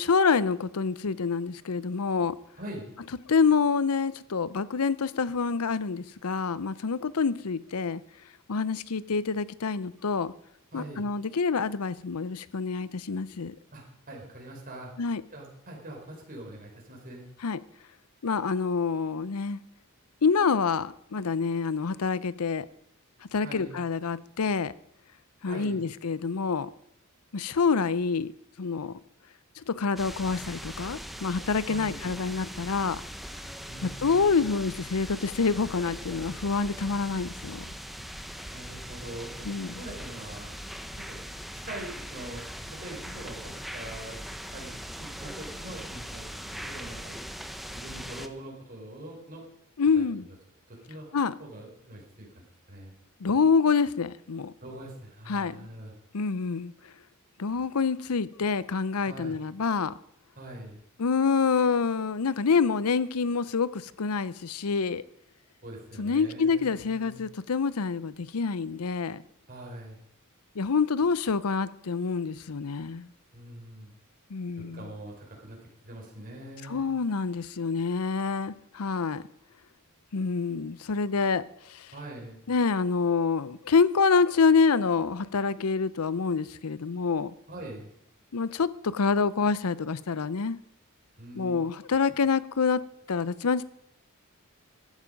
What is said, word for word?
将来のことについてなんですけれども、はい。ま、とてもね、ちょっと漠然とした不安があるんですが、ま、そのことについてお話聞いていただきたいのと、ま、あはい。の、できればアドバイスもよろしくお願いいたします。あ、はい、わかりました。はい。でははい、では詳しくお願いいたします。はい。ま、あの、ね、今はまだね、あの、働けて働けるはい。体があって、あ、はい。いいんですけれども、ま、将来、その、ちょっと体を壊したりとか、ま、働けないはい。体になったら、ま、はい。どういう風にして生活していこうかなっていうのが不安でたまらないんですよ。なるほど。うん。将来というのは、結構近いその、例えば将来のことがあるんですか？それともちょっとまだ先のことになっているところのことののうん。どどっちのあ、方が現実という感じですかね？老後ですね、もう。老後ですね。はい。あうんうん。老後について考えあ、はい。たならば、はい。うーん、なんかね、もう年金もすごく少ないですし、そうですよそう、年金だけではね。生活とてもじゃないけどできないんで、はい。いや、ほんとどうしようかなって思うんですよね。うん。う物価ん。も高くなってきてますしそね。うなんですよね。はい。うん、それで、はい。ね、あの、健康なうちはね、あの、働けるとは思うんですけれども、はい。ま、ちょっと体を壊したりとかしたらね、うーもう働ん。けなくなったらたちまち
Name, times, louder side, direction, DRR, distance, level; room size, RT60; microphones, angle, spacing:
voice 1, 0.0-2.4 3.3-8.0 8.5-10.3 10.7-13.5 15.0-15.2 17.4-17.6 18.2-19.6 20.2-22.7 23.3-24.7 25.4-26.7 27.3-28.3 28.6-29.0 29.7-33.0 33.8-37.6 39.5-39.7 49.8-50.3 51.1-51.3 53.2-54.5 55.3-55.7 56.1-56.7 57.4-59.9 61.0-65.0 66.0-69.2 70.6-73.1 74.3-74.9 76.7-79.2 80.1-81.4 81.8-81.9 82.5-87.3 88.3-90.6 91.4-93.6, left 5 dB, 90° left, 17 dB, 0.7 m, -27 dB
voice 2, 2.6-2.9 10.7-11.0 13.7-14.9 15.3-17.2 23.4-23.8 25.5-25.8 31.7-32.1 33.7-34.5 38.5-39.5 39.8-40.5 41.0-41.2 41.6-44.2 44.5-44.7 45.0-47.2 47.7-49.4 49.9-50.1 50.7-51.1 51.4-52.9 54.6-55.9 59.1-59.4 60.4-60.8 65.6-67.2 69.5-70.0 73.3-73.9 74.6-75.6 75.8-76.9 81.9-82.4 87.5-87.9 91.2-91.7 92.1-92.2, right 1 dB, 40° right, -1 dB, 4.9 m, -43 dB
sound 1, 30.0-48.3, equal, ahead, 0.8 m, -40 dB
15.0 x 12.5 x 5.2 m, 0.72 s
head